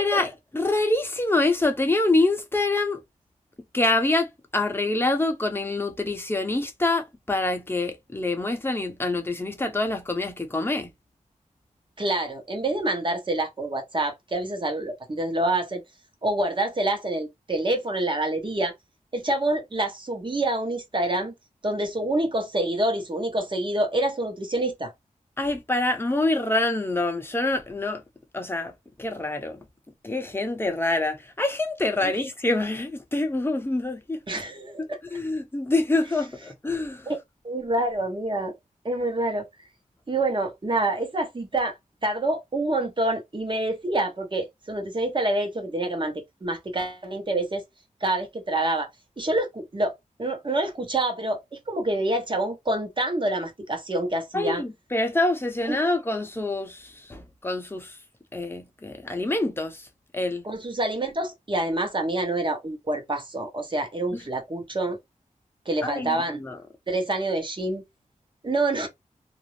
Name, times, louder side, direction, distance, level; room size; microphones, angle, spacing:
voice 1, 0.0-3.0 3.7-10.9 25.4-28.0 28.3-28.7 29.0-29.6 30.0-34.2 34.8-37.1 54.3-58.0 58.3-59.9 60.1-60.4 64.1-64.2 65.8-66.6, left 2 dB, 15° left, 0.7 m, -26 dB
voice 2, 12.0-15.8 16.2-18.7 19.1-21.3 21.6-24.9 32.0-32.1 34.3-35.0 37.1-37.2 37.4-38.5 38.8-39.5 40.1-41.8 42.0-47.6 48.0-48.9 49.2-54.6 55.7-55.8 60.4-65.0 65.7-66.4 66.9-67.8 68.4-68.9, right 2 dB, 35° right, 1.0 m, -27 dB
2.5 x 2.0 x 3.1 m
wide cardioid pair, 65°, 14 cm